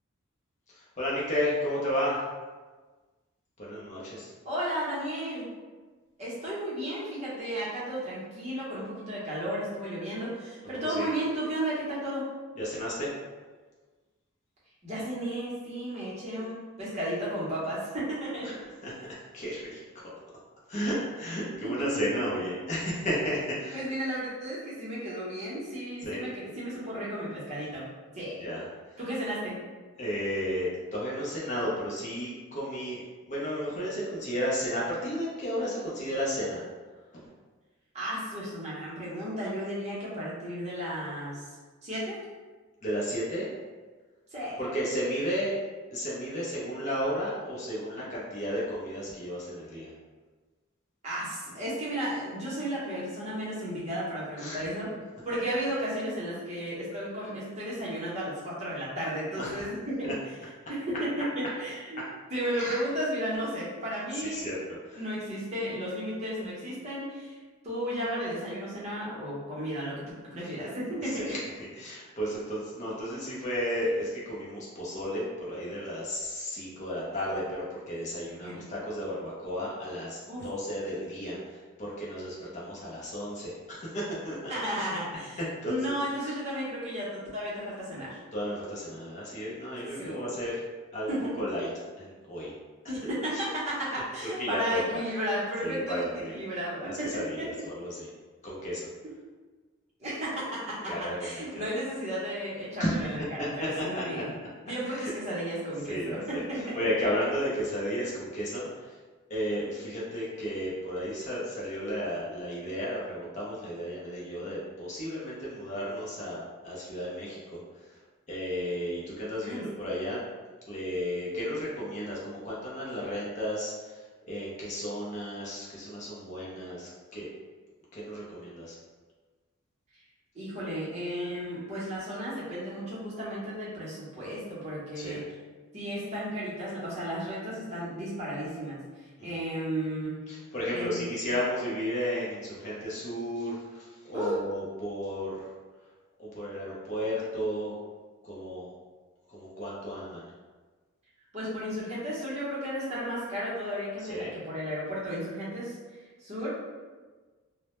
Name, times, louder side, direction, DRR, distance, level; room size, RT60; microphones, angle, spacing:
voice 1, 0.7-2.2 3.6-4.3 10.8-11.1 12.6-13.1 18.4-19.8 20.7-23.8 26.0-26.2 28.4-29.0 30.0-36.6 42.8-43.5 44.6-45.5 45.9-49.9 54.4-54.7 57.2-57.3 59.4-59.6 60.0-60.1 62.5-62.8 64.1-64.6 64.9-65.0 70.4-70.5 71.0-71.4 71.7-84.5 85.6-85.9 86.2-86.3 88.3-90.6 90.9-91.7 92.0-92.5 93.3-93.4 94.2-95.0 95.6-96.4 96.8-98.1 98.4-98.9 100.9-101.7 102.8-103.1 103.4-104.0 104.9-105.1 105.9-108.9 109.3-118.0 118.3-120.2 120.6-127.3 127.9-128.8 134.9-135.2 139.2-139.4 140.3-145.5 146.2-147.7 148.2-148.7 149.3-150.2 154.0-154.3, equal, 35° left, -6 dB, 0.5 m, -33 dB
voice 2, 4.4-5.5 6.2-12.2 14.8-18.5 21.5-22.2 23.7-27.9 28.1-28.4 29.0-29.6 37.9-41.4 41.8-42.2 44.3-44.5 51.0-54.9 55.2-60.1 60.7-61.3 61.6-62.0 62.3-64.5 65.0-71.4 78.4-78.7 80.3-80.4 84.5-85.4 85.6-88.2 90.0-90.2 91.1-91.3 92.8-97.6 99.0-99.1 100.0-104.3 104.6-106.9 119.4-119.6 130.3-135.2 135.7-138.8 139.2-140.2 140.7-141.1 144.1-144.4 151.3-155.8 156.2-156.5, equal, 30° right, -8 dB, 0.7 m, -34 dB
2.1 x 2.0 x 2.9 m, 1.3 s
head